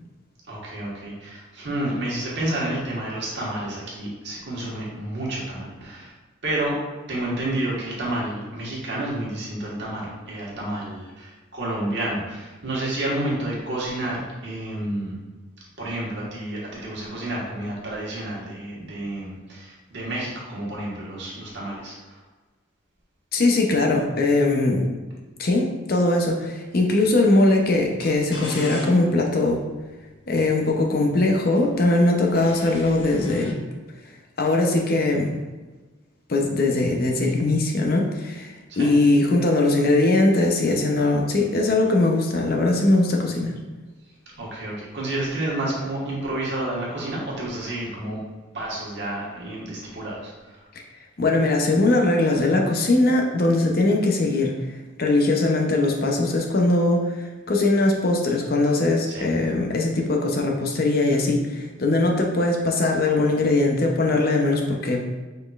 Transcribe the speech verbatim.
Ok, ok. Hmm, me hiciste pensar en el tema de los tamales. Aquí se consume mucho tamal. Pero tengo entendido que el tamal mexicano es muy distinto al tamal, eh, al tamal colombiano. No sé si al momento de cocinar, em, por ejemplo, a ti, a ti te gusta cocinar comida tradicional de, de, de México, como por ejemplo los, los tamales. Sí, sí, claro. Em, sí, todo eso. Incluso el mole que, que se considera como un plato eh, un poco complejo, también me ha tocado hacerlo desde, ahora sí que, pues desde, desde el inicio, ¿no? Sí. Y juntando los ingredientes y haciendo, sí, es algo que me gusta, la verdad sí me gusta cocinar. Ok, ok. ¿Consideras que eres más como improvisadora en la cocina o te gusta seguir como pasos ya eh, estipulados? Bueno, mira, según las reglas de la cocina, donde se tienen que seguir religiosamente los pasos es cuando cocinas postres, cuando haces Sí. eh, ese tipo de cosas, repostería y así, donde no te puedes pasar de algún ingrediente o ponerle de menos porque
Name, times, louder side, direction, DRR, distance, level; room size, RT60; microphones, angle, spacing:
voice 1, 0.5-6.1 6.4-6.8 7.1-15.1 15.8-22.2 38.7-38.9 44.4-48.2 48.5-50.6 59.1-59.3, right 1 dB, 60° right, -5 dB, 1.4 m, -30 dB
voice 2, 23.3-24.9 25.4-29.6 30.3-33.6 34.4-35.3 36.3-43.5 51.2-54.6 55.0-65.1, left 2 dB, 50° left, 1 dB, 0.6 m, -21 dB
sound 1, 28.0-33.5, left 1 dB, 65° left, 1.4 m, -37 dB
5.3 x 4.1 x 2.4 m, 1.2 s
head